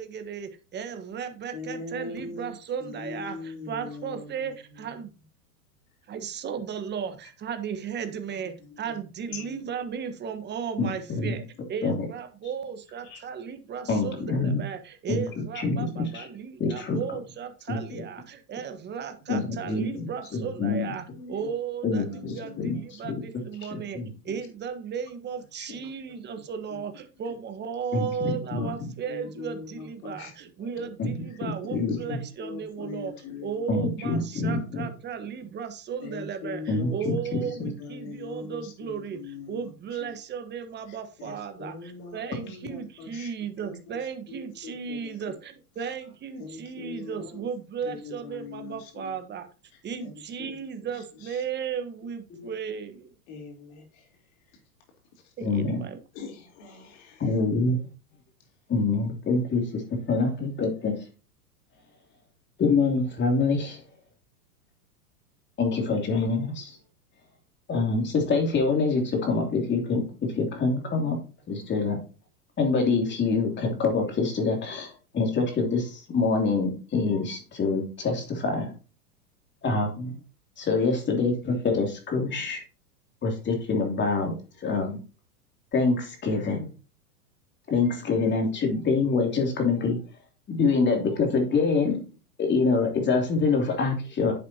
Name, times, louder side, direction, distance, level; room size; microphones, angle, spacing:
voice 1, 0.0-5.2 6.1-11.4 11.7-33.1 33.4-49.5 49.8-53.1 55.4-56.0, right 7 dB, 20° right, 1.4 m, -35 dB
voice 2, 1.5-5.0 8.3-9.0 9.3-9.6 11.1-11.4 13.0-13.2 19.8-19.9 21.2-21.5 22.1-22.9 24.2-24.5 25.6-25.9 26.4-26.9 28.6-28.8 29.1-30.9 31.3-31.4 31.7-33.6 34.1-34.6 35.1-35.2 36.0-37.0 37.4-39.7 40.0-40.2 40.9-43.3 43.6-45.3 45.8-45.9 46.3-47.4 47.8-49.2 49.7-50.6 50.9-51.4 53.3-54.2 54.5-54.6 55.2-55.3 56.1-57.4, left 4 dB, 55° left, 3.7 m, -42 dB
voice 3, 10.8-11.3 11.8-12.0 13.9-14.6 15.1-15.2 15.6-16.2 16.6-17.0 17.7-18.0 19.3-20.9 21.8-22.8 23.0-23.2 23.6-24.1 27.9-28.7 31.0-31.1 31.7-32.2 33.7-34.8 36.7-37.4 52.3-52.5 55.4-55.8 57.2-57.9 58.7-59.8 60.1-61.0 62.6-63.8 65.6-66.8 67.7-71.2 71.5-72.0 72.6-78.7 79.6-80.2 80.6-82.6 83.2-85.0 85.7-86.7 87.7-90.0 90.5-92.0 92.4-94.3, left 4 dB, 25° left, 3.0 m, -26 dB
10.0 x 7.5 x 2.9 m
hypercardioid pair, 110°, 46 cm